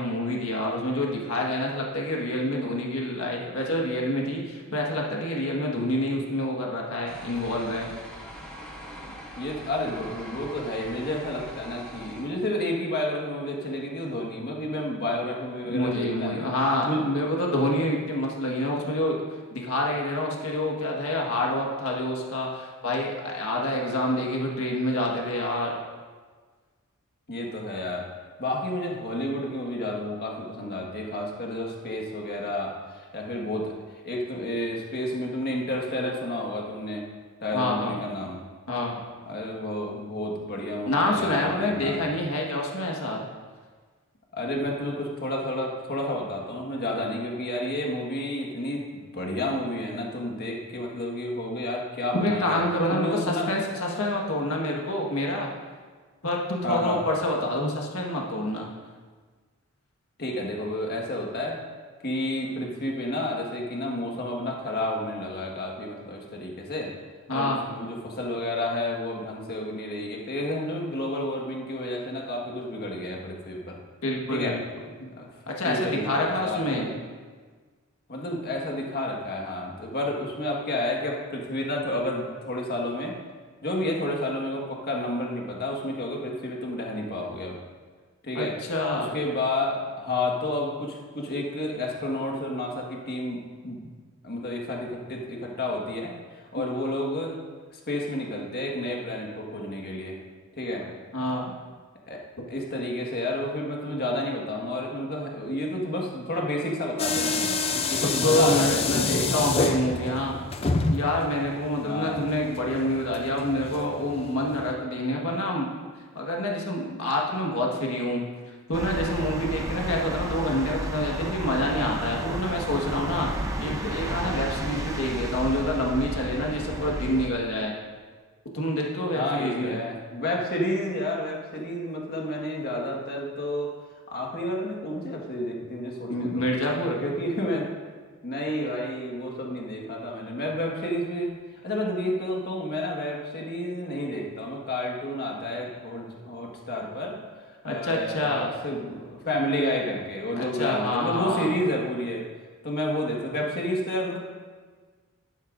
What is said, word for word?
Movie थी यार, उसमें जो दिखाया गया ना ऐसा लगता है कि रियल में धोनी की लाइफ वैसे तो रियल में थी, पर ऐसा लगता है कि रियल में धोनी ने ही उसमें वो कर रखा है, इन्वॉल्व है। ये अरे वो तो है, मुझे ऐसा लगता है ना कि मुझे सिर्फ एक ही बायोग्राफी मूवी अच्छी लगी थी, वो धोनी। बाकी मैं बायोग्राफी मूवी मुझे हाँ मेरे को तो धोनी इतनी मस्त लगी ना, उसमें जो दिखा रहे थे ना उसके जो क्या था हार्ड वर्क था जो उसका, भाई आधा एग्जाम देके फिर ट्रेन में जाते थे यार। ये तो है यार। बाकी मुझे हॉलीवुड की मूवी ज़्यादा काफ़ी पसंद आती है, खासकर जो स्पेस वगैरह या फिर बहुत एक तो स्पेस में तुमने इंटरस्टेलर सुना होगा तुमने, टाइटैनिक का नाम। हाँ अरे वो बहुत बढ़िया नाम सुना है, मैंने देखा नहीं है क्या उसमें ऐसा। अरे मैं तुम्हें कुछ थोड़ा थोड़ा थोड़ा सा बताता हूँ, उसमें ज़्यादा नहीं, क्योंकि यार ये मूवी इतनी बढ़िया मूवी है ना, तुम देख के मतलब कि हो गया यार क्या। मैं काम करो ना, मेरे को सस्पेंस सस्पेंस मत तोड़ना मेरे को मेरा, पर तुम थोड़ा ऊपर से बता दो, सस्पेंस मत तोड़ना। ठीक है देखो ऐसा होता है कि पृथ्वी पे ना जैसे कि ना मौसम अपना खराब होने लगा है काफ़ी, मतलब इस तरीके से हाँ जो फसल वगैरह है वो ढंग से उग नहीं रही है, तो हम लोग ग्लोबल वार्मिंग की वजह से ना काफ़ी कुछ बिगड़ गया है पृथ्वी पर। ठीक है अच्छा ऐसा दिखा रखा है उसमें, मतलब ऐसा दिखा रखा है हाँ। तो पर उसमें अब क्या है कि पृथ्वी ना अगर थोड़े सालों में जो भी है, थोड़े सालों में को पक्का नंबर नहीं पता, उसमें क्या होगा पृथ्वी पे तुम रह नहीं पाओगे अब। ठीक है अच्छा उसके बाद हाँ तो अब कुछ कुछ एक एस्ट्रोनॉट्स और नासा की टीम मतलब एक साथ इकट्ठे इकट्ठा होती है और वो लोग स्पेस में निकलते हैं एक नए प्लैनेट को खोजने के लिए। ठीक है हाँ इस तरीके से यार। वो फिर मैं तुम्हें ज़्यादा नहीं बताऊँगा, और मतलब ये तो बस थोड़ा बेसिक सा बता दें यार। मैंने को मतलब ना तुमने एक बढ़िया मूवी बता दिया, अब मेरे को वो मन रहा था देखने पर ना, अगर ना जैसे आज तो मैं बहुत फ्री हूँ तो ना जैसे मूवी देख के ना क्या होता है दो घंटे खत्म हो जाते हैं, मज़ा नहीं आता है। तो ना मैं सोच रहा हूँ ना एक एक आना वेब सीरीज भी देख लेता हूँ जो तो लंबी चले ना, जिससे पूरा दिन निकल जाए। तुम देखते हो वेब सीरीज में? वेब सीरीज यार वेब सीरीज मतलब मैंने ज़्यादातर तो आखिरी बार मैंने कौन सी वेब सीरीज देखी थी मुझे सोचने मिर्जापुर, क्योंकि मैं नहीं भाई वो सब नहीं देखा था मैंने। मैं वेब सीरीज में अच्छा मैं देखता हूँ तो मैं ना वेब सीरीज नहीं देखता हूँ, कार्टून आता है हॉटस्टार पर। अच्छा अच्छा फैमिली गाय करके वो अच्छा हाँ वो सीरीज है पूरी है, तो मैं वो देखता हूँ। वेब सीरीज तो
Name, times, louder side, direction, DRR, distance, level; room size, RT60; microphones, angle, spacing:
voice 1, 0.0-7.9 15.7-19.2 19.5-25.7 37.5-37.9 38.7-39.0 40.9-43.2 52.1-55.5 56.2-58.7 67.3-67.7 74.0-74.6 75.5-76.9 88.3-89.1 101.1-101.5 108.2-110.3 110.9-115.7 116.1-118.2 118.7-127.7 128.5-129.8 136.1-137.0 147.6-148.5 150.3-151.5, left 1 dB, 65° left, -1 dB, 1.6 m, -27 dB
Work in Progress- Train Station, 7.0-12.2, equal, 5° left, 3.0 m, -42 dB
voice 2, 9.4-16.5 16.8-17.1 27.3-28.1 28.4-33.7 34.0-37.0 37.4-38.4 39.3-42.0 44.3-52.6 52.9-53.5 56.6-57.0 60.2-61.6 62.0-66.9 67.3-73.8 74.3-74.6 75.2-75.3 75.6-76.9 78.1-83.1 83.6-87.6 88.2-88.5 88.9-93.8 94.2-96.2 96.5-97.4 97.7-100.2 100.6-100.8 102.1-102.2 102.5-107.6 107.9-109.4 111.8-112.2 129.1-133.7 134.1-136.5 137.0-137.7 138.2-141.3 141.6-147.2 147.6-152.2 152.6-154.2, left 1 dB, 45° left, 0 dB, 1.7 m, -30 dB
sound 1, 107.0-114.7, left 3 dB, 25° left, 0.5 m, -29 dB
sound 2, 118.7-127.3, right 1 dB, 15° right, 0.7 m, -32 dB
11.5 x 11.0 x 2.6 m, 1.5 s
head